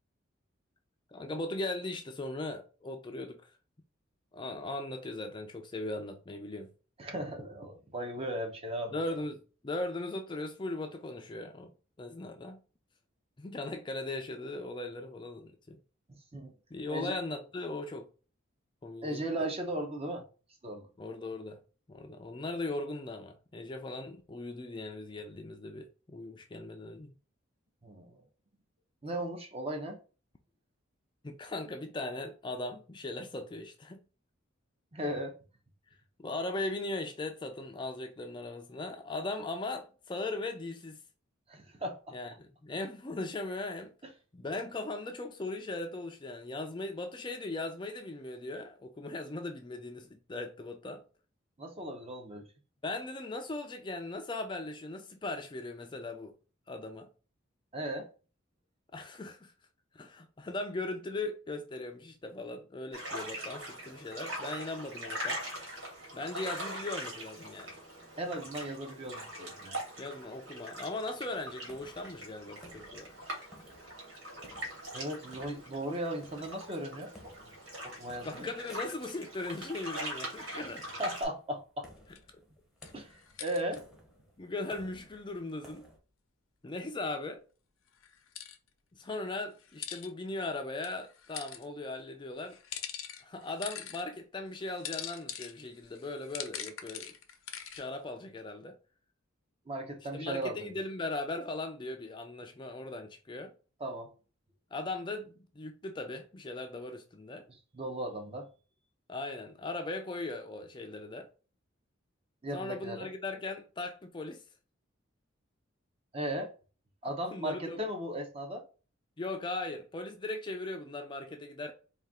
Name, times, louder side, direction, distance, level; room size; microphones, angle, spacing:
voice 1, 1.1-3.5 4.3-6.7 8.9-11.7 12.0-12.6 13.4-15.8 16.7-18.1 18.8-19.2 21.0-21.6 21.9-27.1 31.2-34.0 36.2-41.0 42.1-43.9 44.3-51.0 52.8-56.3 56.7-57.1 58.9-59.5 59.9-65.4 66.1-67.8 70.0-73.1 78.2-80.8 84.4-85.9 86.6-87.4 88.9-92.6 93.2-97.1 97.7-98.8 100.1-103.5 104.7-107.4 109.1-111.3 112.5-114.4 117.3-117.8 119.2-121.7, left 2 dB, 25° left, 0.4 m, -38 dB
voice 2, 7.0-9.0 16.1-16.5 16.9-17.1 19.0-20.2 20.6-20.9 27.8-28.2 29.0-30.0 34.9-35.4 41.5-42.1 44.0-44.1 51.6-52.5 57.7-58.1 68.2-69.8 74.9-77.3 77.8-78.5 80.5-80.7 81.0-81.9 82.9-83.8 99.7-100.7 103.8-104.1 107.5-108.5 112.4-113.1 116.1-116.5 117.0-118.6, right 1 dB, 30° right, 0.8 m, -37 dB
sound 1, 62.9-81.2, right 1 dB, 70° right, 2.2 m, -42 dB
sound 2, 71.3-86.0, equal, 5° right, 0.9 m, -58 dB
sound 3, 82.1-82.3 82.8-83.8 88.0-88.6 89.6-90.1 90.8-91.7 92.4-94.0 94.6-97.8, left 9 dB, 90° left, 0.7 m, -43 dB
4.1 x 2.4 x 3.6 m
head